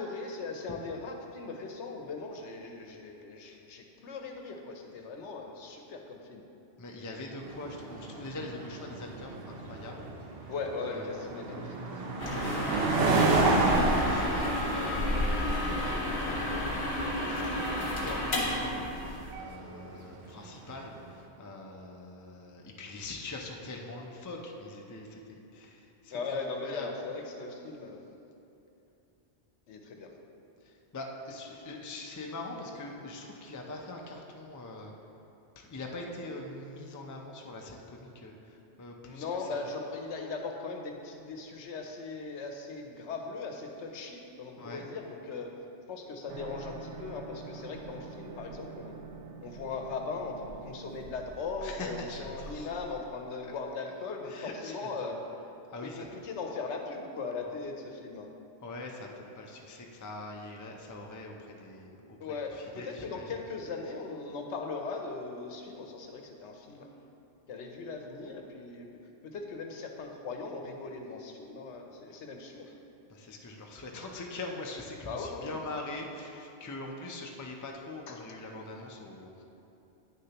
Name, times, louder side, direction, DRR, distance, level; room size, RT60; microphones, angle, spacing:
voice 1, 0.0-6.4 10.5-11.8 18.0-18.2 26.1-28.0 29.7-30.1 39.0-45.5 45.9-49.0 49.4-55.2 55.8-58.3 62.2-66.9 67.5-69.0 69.2-72.7 75.1-75.6 78.1-78.2, left 4 dB, 75° left, 3 dB, 1.0 m, -39 dB
voice 2, 6.8-10.1 10.4-10.5 10.8-11.4 11.9-26.9 30.6-34.9 35.6-39.6 44.6-44.8 51.6-52.7 53.4-53.5 54.2-54.9 55.7-56.1 57.4-57.5 58.6-63.3 72.1-72.2 72.7-72.8 73.1-79.4, left 2 dB, 25° left, 0 dB, 0.4 m, -43 dB
sound 1, 7.4-21.0, right 3 dB, 60° right, 0.9 m, -31 dB
sound 2, 12.2-19.3, left 1 dB, 50° left, 1.3 m, -31 dB
sound 3, 46.3-53.0, right 4 dB, 90° right, 0.9 m, -46 dB
9.4 x 6.5 x 2.9 m, 2.8 s
omnidirectional pair, 1.2 m